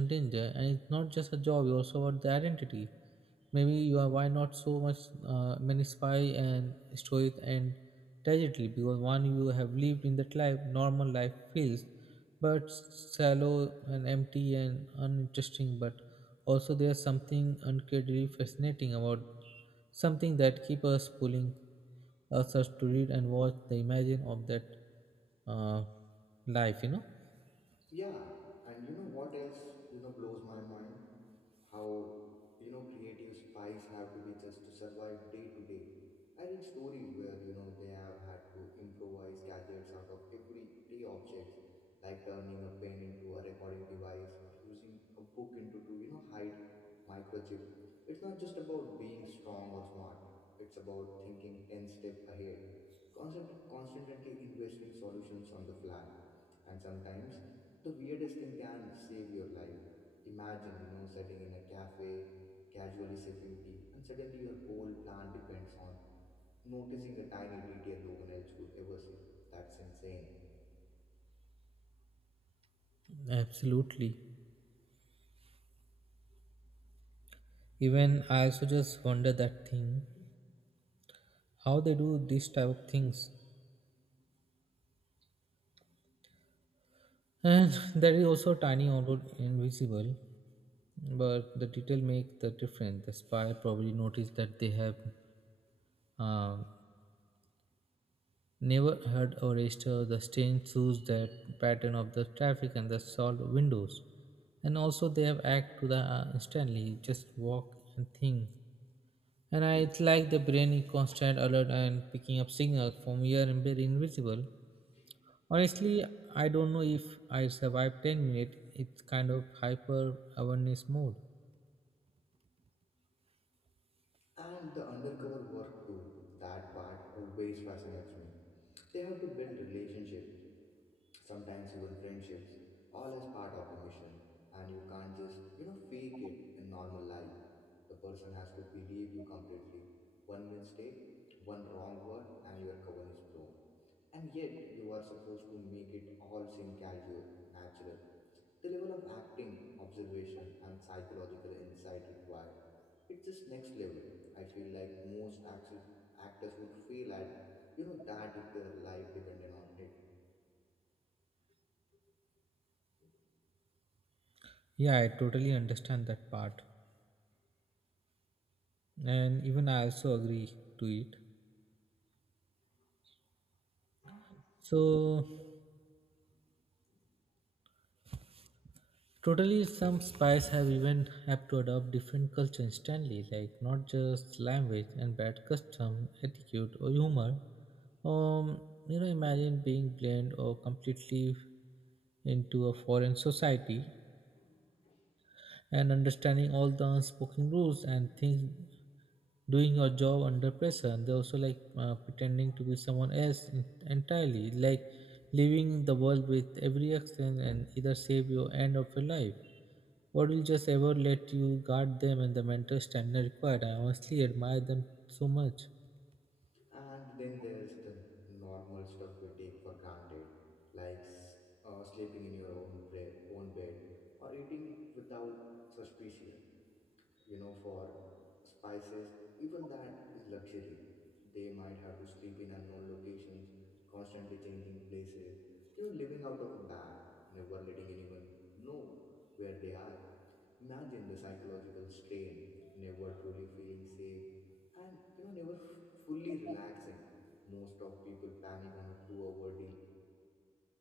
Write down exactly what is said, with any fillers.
danger, and it's not just a job, it's also about the identity. Maybe you are why not so much uh, many spy and stories and tragedy, because one you have lived in that life, normal life feels but shallow and empty and uninteresting, but also there's something incredibly fascinating about something that keeps us pulling us us to read and watch the imagine of that uh, life, you know. Yeah, and you know what else, you know, blows my mind? How, you know, creative spies have to be just to survive day to day. I read stories where, you know, they have had to improvise gadgets out of everyday objects, like turning a pen into a recording device or using a book into to, you know, hide microchip. It's not just about being strong or smart. It's about thinking ten step ahead, constant, constantly investing solutions on the fly. And sometimes the weirdest thing can save your life. Imagine, you know, sitting in a cafe, casually sipping tea, and suddenly your whole plan depends on noticing a tiny detail no one else would ever see. That's insane. Absolutely. Even I also just wonder that thing, how they do this type of things. And there is also tiny although invisible, but the detail make the difference. The spy probably noticed that they have um, never heard or registered the strange shoes, that pattern of the traffic and the solved windows. And also they have act to the uh, instantly, just walk and think. And I, it's like the brain is constant alert and picking up signals from here and very invisible. Honestly, I don't know if I survive ten minutes. It's kind of hyper awareness mode. And the undercover work too, that part always fascinates me. They have to build relationship, sometimes even friendships, all as part of the mission. And you can't just, you know, fake it in normal life. The person has to believe you completely. One mistake, one wrong word, and your cover is blown. And yet, you are supposed to make it all seem casual, natural. The level of acting, observation, and psychological insight required, it's just next level. I feel like most actors actors would fail at, you know, that if their life depended on it. Yeah, I totally understand that part. And even I also agree to it. So, totally, some spies have even have to adopt different culture instantly, like not just language and bad custom, etiquette, or humor. Um, you know, imagine being blend or completely into a foreign society and understanding all the unspoken rules and things, doing your job under pressure, and they also like uh, pretending to be someone else en- entirely, like leaving the world with every accent and either save your end of your life. What will just ever let you guard them and the mental stamina required? I honestly admire them so much. And then there's the normal stuff we take for granted, like s- uh, sleeping in your own bre- own bed or eating without suspicion. You know, for spices, even that is luxury. They might have to sleep in unknown locations, constantly changing places, you know, living out of a bag, never letting anyone know where they are. Imagine the psychological strain, never truly feeling safe, and you know, never f- fully relaxing. Most of people panic on a two hour delay.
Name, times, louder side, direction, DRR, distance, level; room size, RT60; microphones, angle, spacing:
voice 1, 0.0-2.9 3.5-7.7 8.2-11.8 12.4-15.9 16.5-19.6 19.9-21.5 22.3-24.6 25.5-25.9 26.5-27.0 73.1-74.2 77.8-80.1 81.6-83.3 87.4-90.2 91.0-95.0 96.2-96.7 98.6-104.0 104.6-107.6 108.0-108.5 109.5-114.5 115.5-121.1 164.4-166.5 169.0-170.5 170.8-171.1 174.1-174.2 174.6-175.6 178.1-178.2 179.2-187.4 188.0-188.6 188.9-191.4 192.2-193.9 195.4-198.7 199.5-204.8 205.1-209.3 210.1-214.8 215.1-215.7, right 5 dB, 50° right, 17 dB, 0.6 m, -32 dB
voice 2, 27.9-28.4 28.6-31.1 31.6-32.2 32.6-35.9 36.4-41.5 42.0-46.6 47.1-47.6 48.1-50.2 50.6-52.6 53.1-56.1 56.6-57.4 57.8-59.8 60.2-66.0 66.6-69.2 69.5-70.3 80.0-80.3 84.0-84.5 85.8-87.0 90.9-91.0 96.6-96.7 108.1-108.2 108.8-109.0 114.9-115.2 124.4-128.3 128.7-130.3 131.1-132.5 132.9-134.2 134.5-137.3 137.9-139.8 140.3-141.0 141.4-143.5 144.1-148.0 148.6-152.5 153.1-154.1 154.3-159.9 163.0-163.1 174.0-174.3 179.5-179.6 184.8-184.9 194.4-195.0 202.4-202.6 216.5-220.3 220.7-221.4 221.6-223.8 224.2-225.4 225.7-226.4 227.2-228.2 228.4-229.1 229.4-230.8 231.2-233.5 233.9-235.4 235.8-237.0 237.3-239.0 239.4-240.0 240.6-244.3 244.7-247.0 247.4-249.7, left 3 dB, 60° left, 0 dB, 5.0 m, -48 dB
sound 1, 62.7-79.6, right 1 dB, 10° left, 3.5 m, -64 dB
29.5 x 28.5 x 6.7 m, 2.2 s
wide cardioid pair, 90°, 12 cm